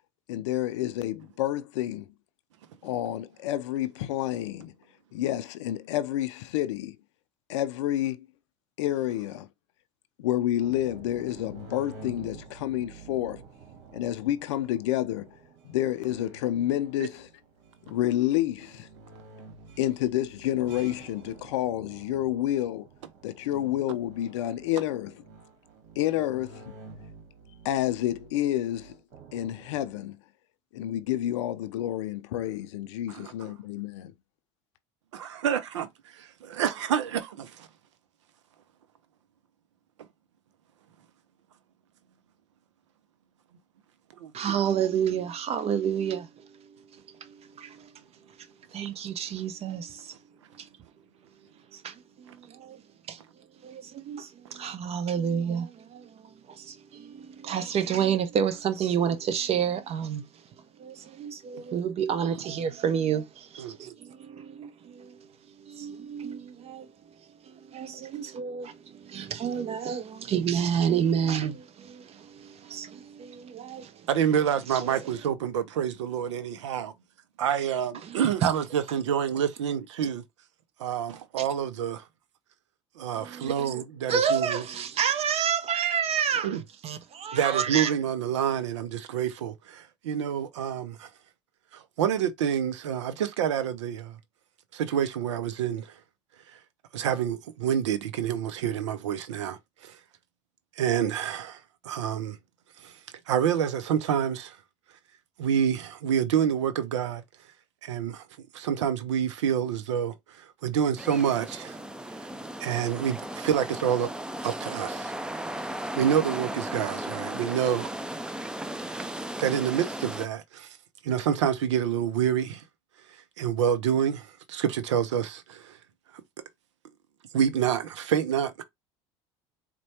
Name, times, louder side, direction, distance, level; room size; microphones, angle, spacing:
voice 1, 0.3-2.1 2.8-4.7 5.1-7.0 7.5-8.3 8.8-9.5 10.2-13.4 13.9-15.3 15.7-17.3 17.9-18.9 19.8-22.8 23.2-25.1 26.0-26.7 27.6-28.9 29.3-30.2 30.7-34.1, left 13 dB, 80° left, 0.4 m, -29 dB
sound 1, 10.6-29.9, right 4 dB, 65° right, 1.3 m, -49 dB
voice 2, 35.1-37.7 44.2-44.3 63.6-63.9 74.1-76.9 77.4-80.2 80.8-82.0 83.0-84.6 86.4-86.6 87.3-91.1 91.7-94.2 94.7-95.9 96.9-100.0 100.8-101.6 101.8-102.4 102.8-103.0 103.3-104.6 105.4-107.2 107.8-108.2 108.5-111.8 112.6-114.1 114.4-115.2 115.9-118.0 118.3-118.5 118.9-120.8 121.0-122.6 123.4-125.8 127.3-128.6, right 9 dB, 85° right, 0.5 m, -28 dB
voice 3, 44.3-47.9 48.7-50.2 50.6-50.7 51.7-52.8 53.1-53.2 53.6-56.2 56.5-60.2 60.8-65.3 65.6-66.9 67.4-74.1 74.7-74.9 78.0-78.5 81.4-81.5 83.1-83.8 84.1-86.6 86.8-87.9, right 8 dB, 45° right, 0.7 m, -30 dB
sound 2, 111.0-120.3, right 1 dB, 5° right, 0.4 m, -36 dB
4.2 x 2.2 x 2.8 m
hypercardioid pair, 75°, 15 cm